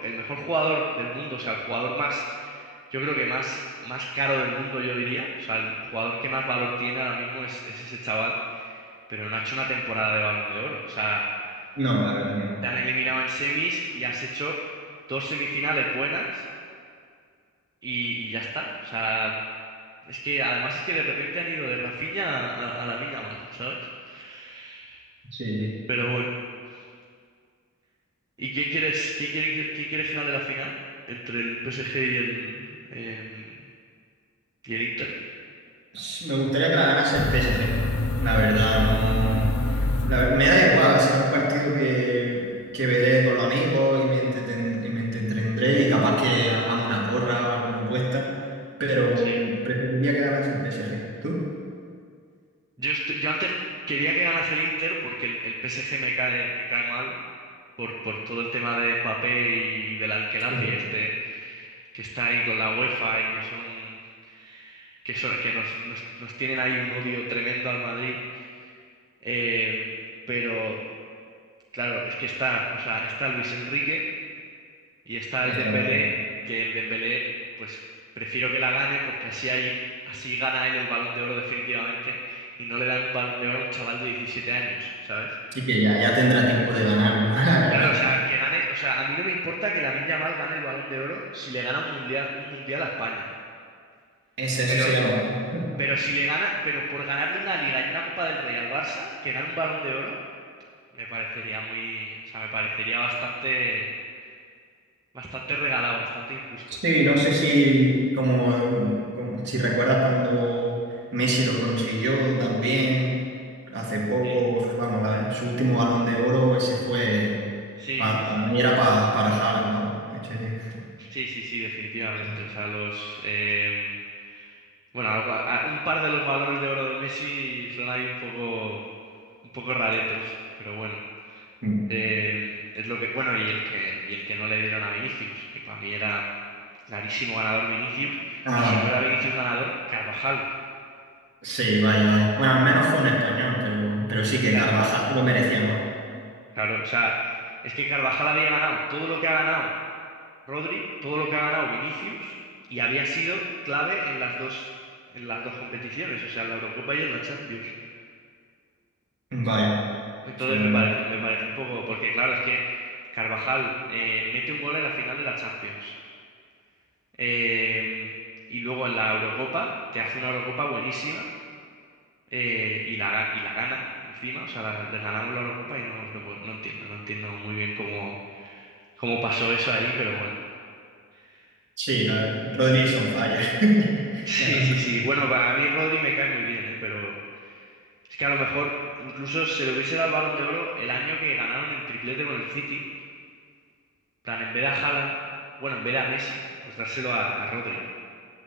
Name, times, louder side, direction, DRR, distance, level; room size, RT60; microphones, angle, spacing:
voice 1, 0.0-8.8 9.1-11.5 12.6-14.6 15.1-16.5 17.8-19.3 20.1-23.8 24.1-25.0 25.9-26.3 26.7-26.9 28.4-30.7 31.1-32.6 32.9-33.5 34.6-35.2 49.2-49.4 52.8-53.5 53.9-57.2 57.8-64.0 64.3-68.7 69.2-70.0 70.3-70.8 71.7-74.0 75.1-76.1 76.4-77.2 77.6-77.8 78.2-79.7 80.0-85.7 87.7-93.3 94.7-94.9 95.8-100.2 100.9-103.9 105.1-106.8 107.1-107.3 114.2-114.4 117.8-118.5 121.0-124.6 124.9-128.8 129.5-131.0 131.3-131.5 131.9-136.2 136.9-140.4 144.5-144.7 146.5-149.7 150.5-152.4 152.7-154.7 155.1-157.7 160.2-165.9 167.2-168.1 168.5-171.2 172.3-180.3 184.2-187.7 188.2-192.8 194.2-195.2 195.6-197.8, right 2 dB, 20° right, -2 dB, 0.8 m, -28 dB
voice 2, 11.8-12.6 25.3-25.7 35.9-37.8 38.2-39.8 40.1-48.3 48.8-51.4 60.5-60.7 75.4-76.0 85.5-88.1 94.4-95.8 106.7-110.8 111.1-113.1 113.7-117.4 118.0-120.7 122.2-122.3 131.6-131.8 138.4-138.8 141.4-145.8 159.3-159.8 160.5-160.9 181.8-185.0, right 1 dB, 60° right, -3 dB, 2.5 m, -23 dB
sound 1, 37.2-40.9, left 2 dB, 90° left, 0.7 m, -25 dB
8.2 x 8.1 x 8.3 m, 2.1 s
head